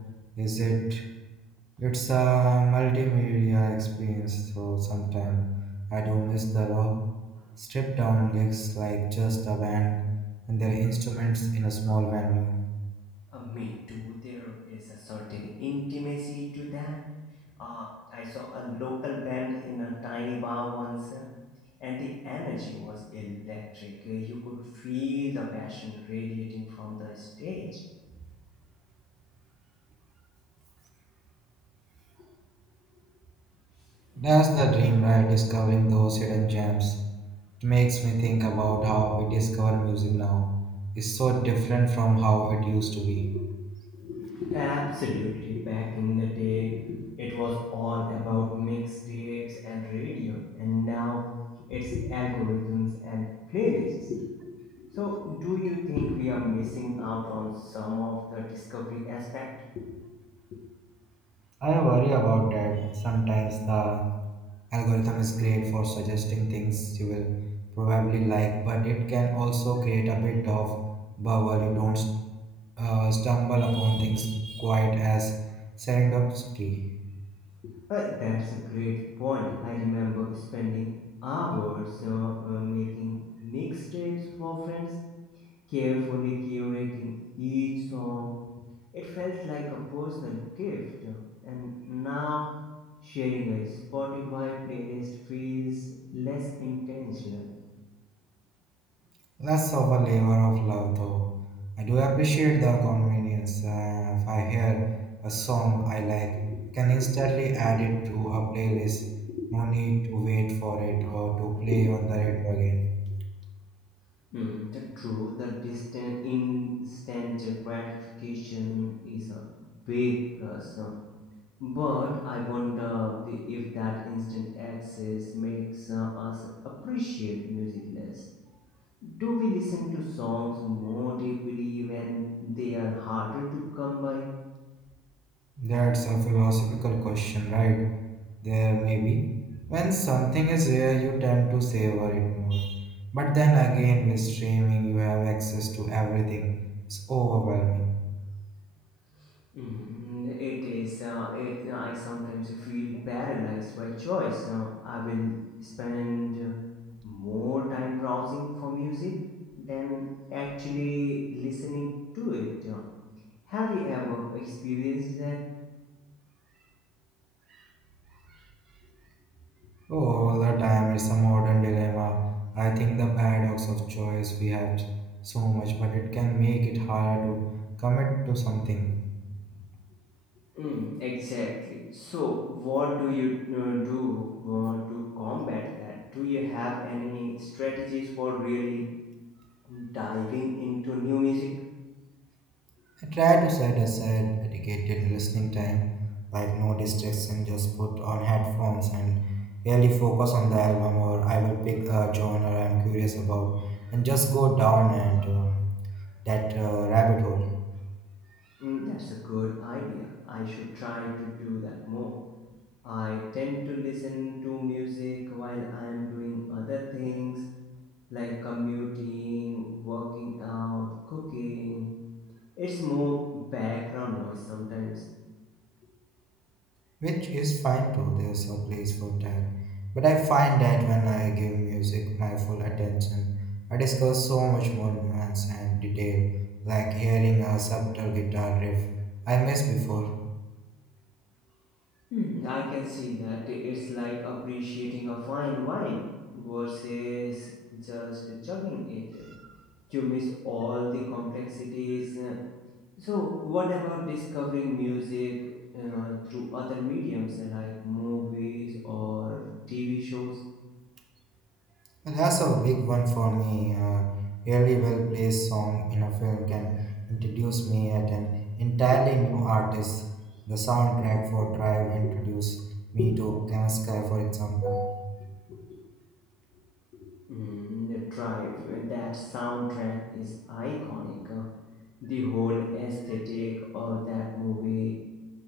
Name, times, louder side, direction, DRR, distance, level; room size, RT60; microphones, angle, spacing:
voice 1, 0.4-1.0 1.8-5.4 5.9-7.0 7.6-10.0 10.5-12.6 34.2-37.0 37.6-40.5 40.9-43.4 61.6-64.1 64.7-67.3 67.8-70.7 71.2-72.1 72.8-75.3 75.8-76.8 99.4-101.2 101.8-104.9 105.2-106.3 106.7-109.0 109.5-112.8 135.6-137.8 138.4-139.2 139.7-142.8 143.1-146.5 146.9-147.9 167.5-167.6 169.9-172.3 172.5-174.8 175.2-177.4 177.8-178.9 193.0-195.9 196.3-199.2 199.6-205.6 206.3-207.5 227.0-229.5 229.9-233.3 233.7-236.3 236.6-238.8 239.3-240.1 262.0-264.1 264.5-270.0 270.5-272.6 272.9-275.1, right 4 dB, 40° right, 1 dB, 0.6 m, -25 dB
voice 2, 13.3-17.0 17.6-21.2 21.8-27.8 34.1-34.2 43.0-43.3 43.9-51.2 51.7-54.2 54.8-59.5 59.8-59.9 74.0-74.1 77.9-80.9 81.2-84.9 85.7-88.3 88.9-92.5 93.0-97.5 106.9-107.1 107.5-107.8 108.3-109.4 111.6-111.8 114.3-119.4 119.9-120.9 121.6-126.5 126.8-128.2 129.0-134.3 149.2-156.5 157.0-159.2 159.5-160.0 160.3-162.8 163.5-165.4 180.5-188.8 189.6-191.5 208.6-212.2 212.8-217.4 218.1-221.9 222.6-225.0 242.1-249.2 249.9-252.4 253.0-260.4 273.0-273.1 275.5-275.8 276.9-281.5 282.0-284.9, left 4 dB, 60° left, -3 dB, 0.6 m, -32 dB
5.9 x 2.3 x 3.4 m, 1.2 s
hypercardioid pair, 65°, 0 cm